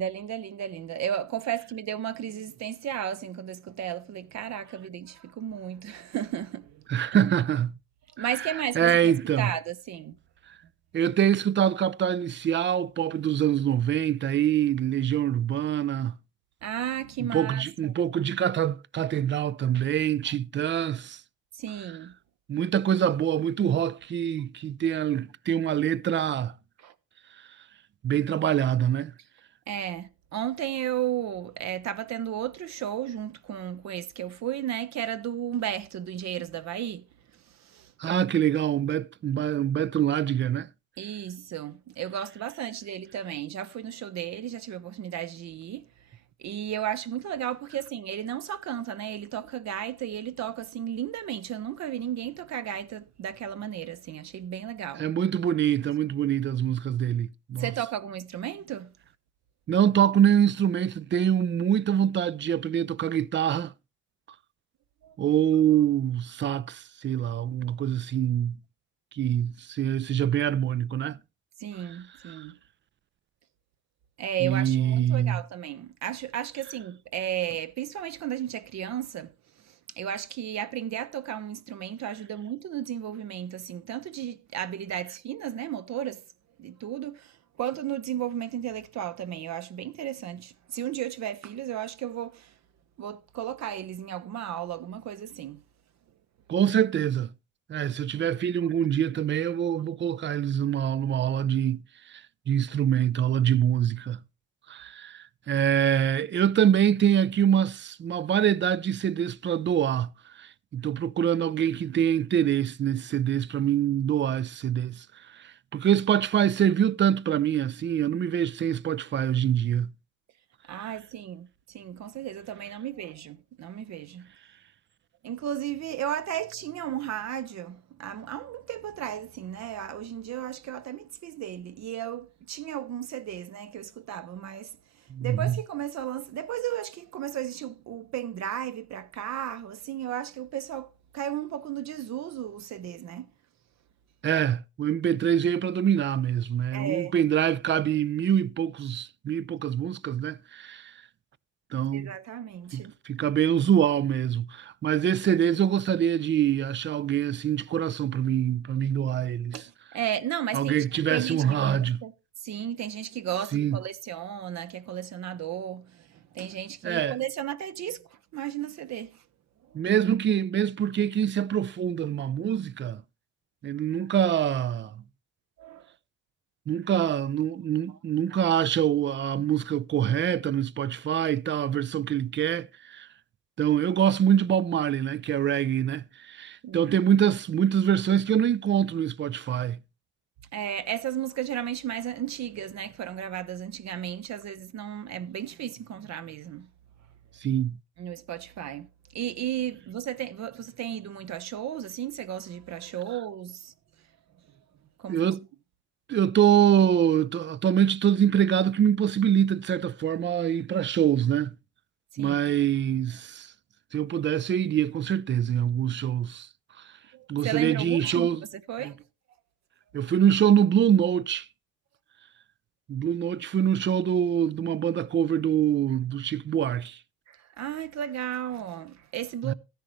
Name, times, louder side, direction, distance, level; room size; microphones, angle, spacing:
voice 1, 0.0-6.6 7.1-7.3 8.2-9.1 9.4-10.1 16.6-17.6 21.6-22.1 26.8-26.9 29.7-37.0 41.0-45.8 46.4-55.0 57.6-58.9 65.0-65.1 71.6-72.5 74.2-79.3 80.0-86.2 86.6-87.2 87.6-92.4 93.0-95.6 120.7-121.5 121.7-124.3 125.2-134.7 135.2-140.9 141.1-143.3 146.7-147.1 151.9-152.9 159.5-159.6 159.9-160.8 161.1-161.8 162.0-162.1 162.4-165.8 166.3-168.0 168.3-169.1 175.6-175.8 186.6-186.9 190.5-196.7 198.0-198.9 199.1-203.7 205.0-205.2 212.2-212.4 217.1-218.9 227.6-229.5, right 11 dB, 65° right, 0.7 m, -34 dB
voice 2, 6.9-7.7 8.2-9.5 10.9-16.2 17.2-21.2 22.5-26.5 28.0-29.1 38.0-40.7 54.9-57.8 59.7-63.7 65.2-68.6 69.1-71.2 71.9-72.5 74.4-75.4 96.5-97.3 97.7-101.8 102.1-104.2 104.7-110.1 110.4-115.1 115.3-119.9 135.1-135.6 144.2-150.9 151.7-152.1 152.7-159.7 160.5-162.0 163.5-163.8 166.8-167.2 169.7-173.0 173.6-175.0 176.7-183.1 183.6-189.8 197.4-197.8 205.1-205.5 206.1-211.6 212.2-213.5 213.9-216.5 217.3-218.4 218.8-218.9 219.9-221.5 222.9-227.0 229.4-229.5, right 10 dB, 40° right, 0.4 m, -25 dB
12.5 x 10.0 x 3.1 m
cardioid pair, 90°, 30 cm